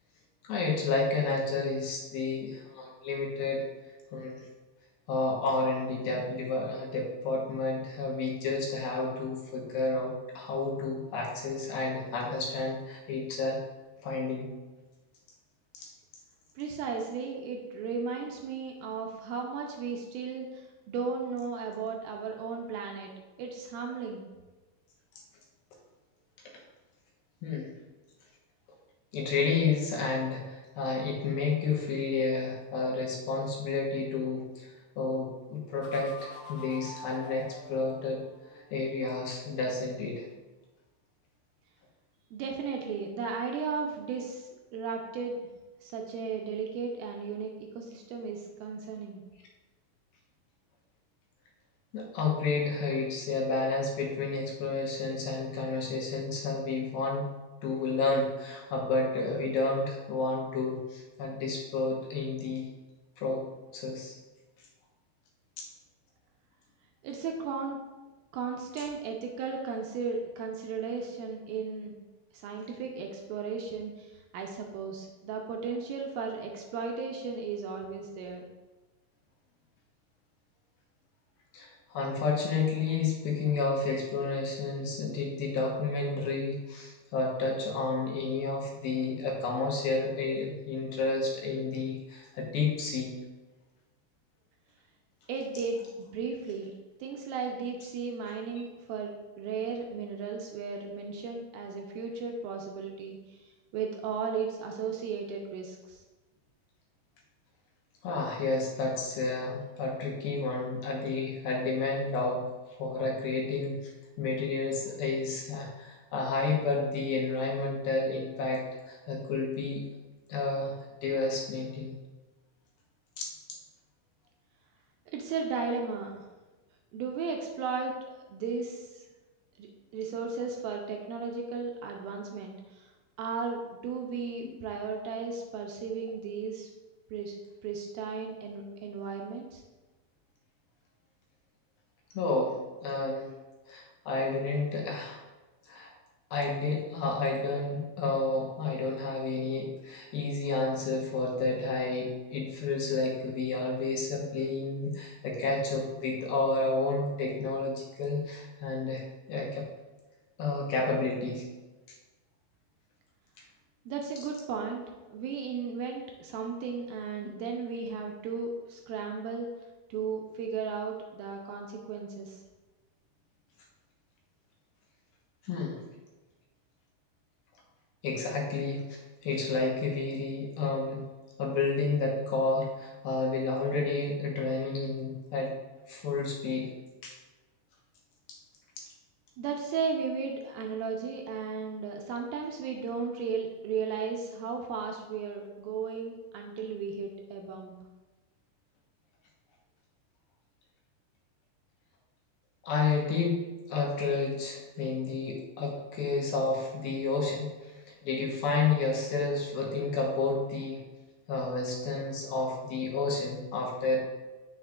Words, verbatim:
Uh, it's like a nature is the uh, limited um, uh, R and D de- deva- uh, department. Uh, we just have to figure out how to access and understand its uh, finding. Precisely, it reminds me of how much we still don't know about our own planet. It's humbling. Hmm. It really is, and uh, it make you feel a, a responsibility to uh, protect these unexplored areas, doesn't it? Definitely, the idea of disrupted such a delicate and unique ecosystem is concerning. Agreed. It's a balance between explorations and conversations. Uh, we want to learn, uh, but uh, we don't want to uh, dispute in the process. It's a con- constant ethical consider- consideration in scientific exploration, I suppose. The potential for exploitation is always there. Unfortunately, speaking of explorations, did the documentary uh, touch on any of the uh, commercial uh, interest in the uh, deep sea? It did briefly. Things like deep sea mining for rare minerals were mentioned as a future possibility with all its associated risks. Ah, yes, that's uh, a tricky one. Uh, the uh, demand of for uh, creating materials is uh, uh, high, but the environmental impact uh, could be uh, devastating. It's a dilemma. Do we exploit these re- resources for technological advancement, or do we prioritize perceiving these pris- pristine en- environments? Oh, um, I didn't. I did. Uh, I don't. Oh, I don't have any easy answer for that. I. It feels like we always are playing a catch up with our own technological and uh, cap- uh, capabilities. That's a good point. We invent something and then we have to scramble to figure out the consequences. Hmm. Exactly. It's like we re, um are building that car uh, will already driving in at full speed. That's a vivid analogy, and uh, sometimes we don't real- realize how fast we are going until we hit a bump. I did a dredge in the case of the ocean. Did you find yourself think about the uh, westerns of the ocean after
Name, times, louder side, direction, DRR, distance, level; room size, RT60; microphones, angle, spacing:
voice 1, 0.4-3.6 4.1-4.5 5.1-13.6 14.0-14.5 15.7-15.9 27.4-27.7 29.1-38.2 38.5-40.3 51.9-57.3 57.6-62.7 63.2-63.5 63.7-64.2 65.6-65.7 81.5-93.1 108.0-112.5 112.8-113.9 114.2-119.9 120.3-122.0 123.2-123.6 142.1-143.3 143.7-145.2 145.6-145.9 146.3-159.0 159.3-159.6 160.4-161.5 175.4-175.8 178.0-181.0 181.4-185.5 185.9-186.7 187.0-187.1 188.8-188.9 202.6-203.4 203.7-210.8 211.3-214.0, left 3 dB, 75° left, -1 dB, 2.8 m, -31 dB
voice 2, 16.6-23.1 23.4-24.3 42.3-45.4 45.8-49.2 67.0-67.8 68.3-71.9 72.3-78.5 95.3-96.7 97.0-106.0 125.1-126.2 126.9-127.9 128.3-129.1 129.6-129.7 129.9-132.9 133.2-136.7 137.1-137.4 137.6-139.6 163.9-164.8 165.1-169.5 169.9-172.4 189.4-197.7, right 5 dB, 80° right, 2 dB, 2.3 m, -35 dB
sound 1, 35.8-38.7, left 3 dB, 35° left, 2.5 m, -46 dB
7.9 x 6.6 x 2.4 m, 1.2 s
omnidirectional pair, 4.6 m